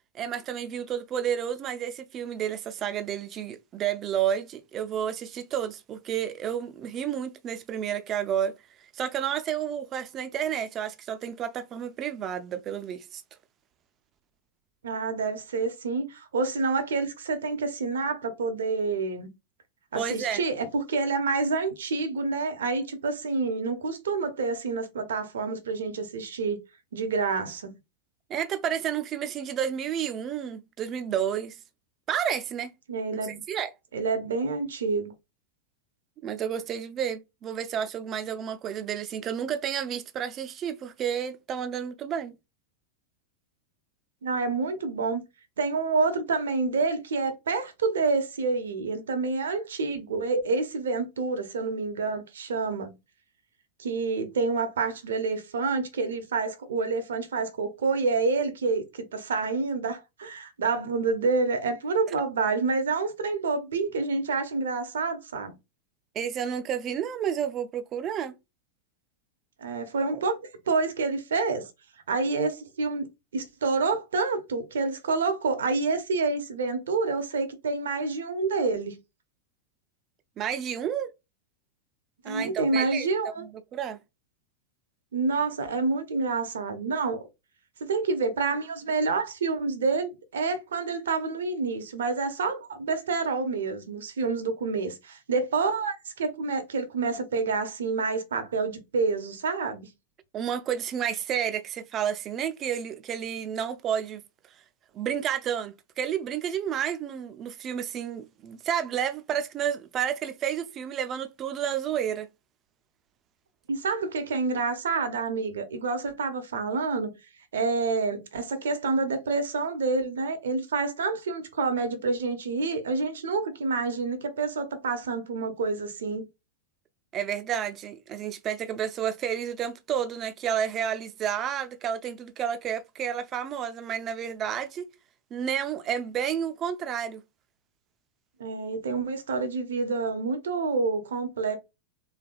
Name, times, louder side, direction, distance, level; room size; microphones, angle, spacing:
voice 1, 0.1-8.6 8.9-13.2 19.9-20.4 28.3-31.6 32.1-32.7 33.2-33.7 36.2-42.4 66.1-68.3 70.1-70.2 80.4-81.1 82.2-84.0 100.3-104.2 104.9-112.3 127.1-134.9 135.3-137.2, right 9 dB, 30° right, 0.5 m, -31 dB
voice 2, 14.8-19.3 19.9-26.6 26.9-27.7 32.9-33.4 33.9-35.1 44.2-45.2 45.6-52.9 53.8-65.5 69.6-70.4 70.7-71.7 72.1-73.1 73.3-79.0 82.2-83.4 85.1-87.2 87.8-99.9 113.7-117.2 117.5-126.3 138.4-141.6, right 4 dB, 65° right, 0.8 m, -28 dB
3.5 x 3.3 x 2.4 m
figure-of-eight pair, 90°, 0 cm